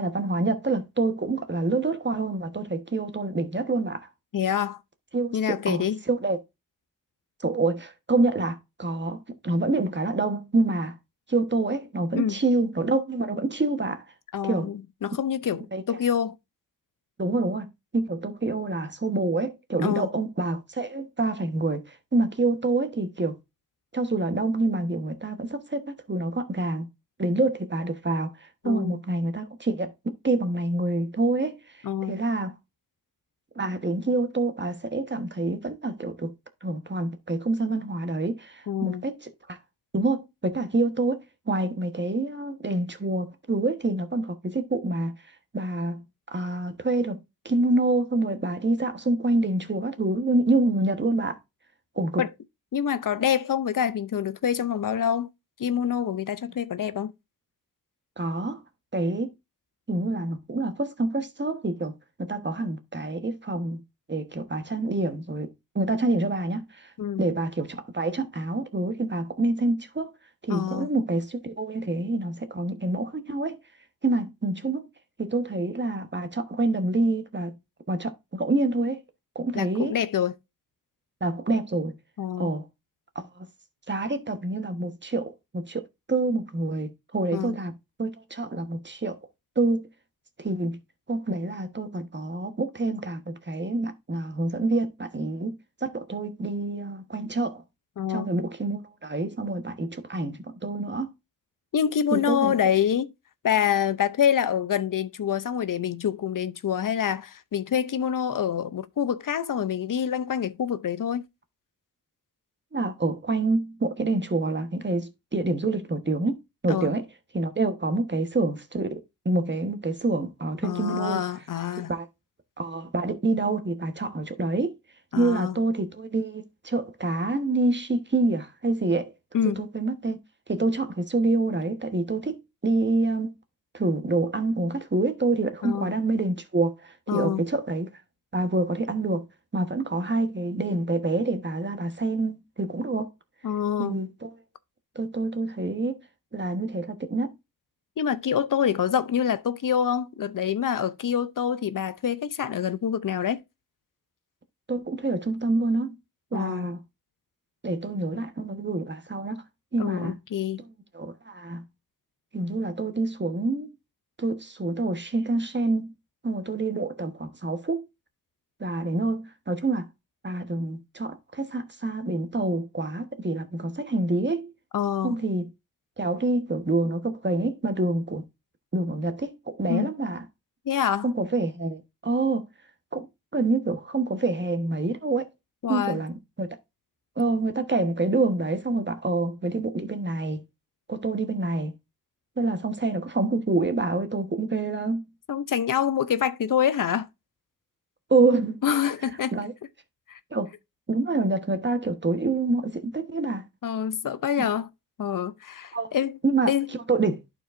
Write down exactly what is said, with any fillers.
là văn hóa Nhật, tức là tôi cũng gọi là lướt lướt qua luôn và tôi thấy Kyoto là đỉnh nhất luôn bạn ạ. Thế à? Siêu Như nào siêu kể ờ, đi. siêu đẹp. Trời ơi, công nhận là có nó vẫn bị một cái là đông nhưng mà Kyoto ấy nó vẫn Ừ. chill, nó đông nhưng mà nó vẫn chill bạn. Ờ, Kiểu nó không như kiểu đấy Tokyo. đúng rồi đúng rồi. Như kiểu Tokyo là xô bồ ấy, kiểu đi đâu Ờ. ông bà cũng sẽ va phải người. Nhưng mà Kyoto ấy thì kiểu cho dù là đông nhưng mà kiểu người ta vẫn sắp xếp các thứ nó gọn gàng. Đến lượt thì bà được vào. Xong rồi Ừ. một ngày người ta cũng chỉ nhận booking bằng ngày người thôi ấy. Ờ. Thế là bà đến Kyoto bà sẽ cảm thấy vẫn là kiểu được hưởng toàn bộ cái không gian văn hóa đấy Ừ. một cách à, đúng rồi. Với cả Kyoto ấy, ngoài mấy cái ờ, đền chùa các thứ ấy thì nó còn có cái dịch vụ mà bà à, thuê được kimono xong rồi bà đi dạo xung quanh đền chùa các thứ như, như người Nhật luôn bạn. Ổn cực. Còn- Nhưng mà có đẹp không? Với cả bình thường được thuê trong vòng bao lâu? Kimono của người ta cho thuê có đẹp không? Có cái hình như là nó cũng là first come first serve thì kiểu người ta có hẳn một cái phòng để kiểu bà trang điểm rồi người ta trang điểm cho bà nhá, Ừ. để bà kiểu chọn váy chọn áo thứ thì bà cũng nên xem trước. Thì Ờ. mỗi một cái studio như thế thì nó sẽ có những cái mẫu khác nhau ấy, nhưng mà nhìn chung ấy, thì tôi thấy là bà chọn randomly là bà chọn ngẫu nhiên thôi ấy cũng Là cũng thấy đẹp rồi. là cũng đẹp rồi. Ờ. Ồ, ờ, giá thì tầm như là một triệu một triệu tư một người. Hồi đấy Ờ. tôi làm tôi chọn là một triệu tư thì hôm đấy là tôi còn có book thêm cả một cái bạn à, hướng dẫn viên, bạn ấy dắt bọn tôi đi à, quanh chợ Ờ. trong cái bộ kimono đấy, xong rồi bạn ấy chụp ảnh cho bọn tôi nữa. Nhưng Thì tôi kimono thấy đấy bà bà thuê là ở gần đền chùa xong rồi để mình chụp cùng đền chùa, hay là mình thuê kimono ở một khu vực khác xong rồi mình đi loanh quanh cái khu vực đấy thôi? là ở quanh mỗi cái đền chùa là những cái địa điểm du lịch nổi tiếng ấy, nổi Ờ. tiếng ấy thì nó đều có một cái xưởng stu- một cái một cái xưởng ờ, thuê kimono. À, Thì à, bà ờ, bà định đi đâu thì bà chọn ở chỗ đấy. Như là à. tôi thì tôi đi chợ cá Nishiki à hay gì ấy, thực sự Ừ. tôi quên mất tên. Thì tôi chọn cái studio đấy tại vì tôi thích đi um, thử đồ ăn uống các thứ ấy. Tôi thì lại không Ờ. quá đam mê đền chùa. Thì ở Ờ. cái chợ đấy bà vừa có thể ăn được mà vẫn có hai cái đền bé bé để bà ra bà xem thì cũng được. Ờ. Thì tôi tôi tôi tôi thấy là như thế là tiện nhất. Nhưng mà Kyoto thì có rộng như là Tokyo không? Đợt đấy mà ở Kyoto thì bà thuê khách sạn ở gần khu vực nào đấy? Tôi cũng thuê ở trung tâm luôn á, Ờ. là để tôi nhớ lại tôi mới gửi bà sau nhá. Nhưng Ờ, mà ok. tôi nhớ là hình như là tôi đi xuống tôi xuống tàu Shinkansen xong rồi tôi đi bộ tầm khoảng sáu phút là đến nơi. Nói chung là bà đừng chọn khách sạn xa bến tàu quá tại vì là mình có xách hành lý ấy, Ờ. không thì kéo đi kiểu đường nó gập ghềnh ấy, mà đường của đường ở Nhật ấy cũng bé Ừ. lắm bà, Thế à? không có vỉa hè. Ờ cũng gần như kiểu không có vỉa hè mấy đâu ấy, như kiểu Wow. là người ta ờ, người ta kẻ một cái đường đấy xong rồi bảo ờ người đi bộ đi bên này, ô tô đi bên này, nên là xong xe nó cứ phóng phù phù ấy bà ơi, tôi cũng ghê lắm. Xong tránh nhau mỗi cái vạch thì thôi ấy hả? Ừ đấy, kiểu đúng là ở Nhật người ta kiểu tối ưu mọi diện tích ấy bà. Ờ, sợ quá nhở. Ờ. Ờ, Em nhưng mà bên Kyoto đỉnh.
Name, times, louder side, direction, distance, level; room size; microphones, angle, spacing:
voice 1, 0.0-4.1 5.1-5.4 5.7-6.4 7.4-11.0 11.3-14.0 14.4-14.7 15.7-15.8 17.2-17.7 17.9-23.4 23.9-26.9 27.2-31.6 32.1-32.5 33.5-36.3 36.6-39.6 39.9-45.2 45.5-46.0 46.3-47.2 47.4-51.4 52.0-52.2 58.2-58.6 58.9-59.3 59.9-61.9 62.2-63.8 64.1-65.5 65.7-66.9 67.2-70.1 70.4-73.6 74.0-74.9 75.2-77.6 77.9-79.0 79.3-80.0 81.2-81.9 82.4-82.6 83.1-83.5 83.9-85.8 86.1-89.2 89.6-89.8 90.4-90.8 91.1-97.6 98.1-101.1 102.1-102.5 112.7-117.0 117.3-119.0 119.2-121.2 121.9-122.1 122.6-124.7 125.1-129.1 129.4-130.2 130.5-133.3 133.7-137.9 138.3-139.3 139.5-143.1 143.8-144.3 144.9-146.0 146.3-147.3 154.7-155.9 156.3-156.8 157.6-159.4 159.7-160.2 160.9-161.6 162.3-163.7 164.2-165.9 166.2-167.8 168.6-169.9 170.2-174.5 175.0-175.5 176.0-178.2 178.7-180.2 181.0-182.5 182.9-183.1 183.3-185.3 185.7-186.5 187.2-190.4 190.9-191.7 192.4-195.1 198.1-198.6 199.3-199.5 200.3-200.5 200.9-203.4 204.4-204.5 205.7-205.9 206.2-206.5 206.9-207.2, right 2 dB, 30° right, 1.2 m, -27 dB
voice 2, 4.3-4.8 5.3-6.0 12.1-12.3 14.3-16.4 19.8-20.1 28.6-29.0 31.8-32.2 38.7-39.0 52.2-52.3 52.7-55.3 55.6-57.1 67.0-67.3 70.5-70.9 79.5-80.3 82.2-82.5 87.3-87.6 98.0-98.3 101.7-103.1 103.4-111.2 116.7-116.9 120.6-121.9 125.1-125.6 129.3-129.6 135.6-135.9 137.1-137.4 143.4-144.0 148.0-153.4 156.3-156.7 159.8-160.6 174.7-175.2 179.7-179.9 180.7-181.1 185.6-186.0 195.3-197.1 198.6-199.3 200.1-200.2 203.6-204.7 205.0-206.2 206.5-206.7, left 9 dB, 65° left, 0.6 m, -26 dB
11.0 x 4.6 x 2.6 m
cardioid pair, 45°, 35 cm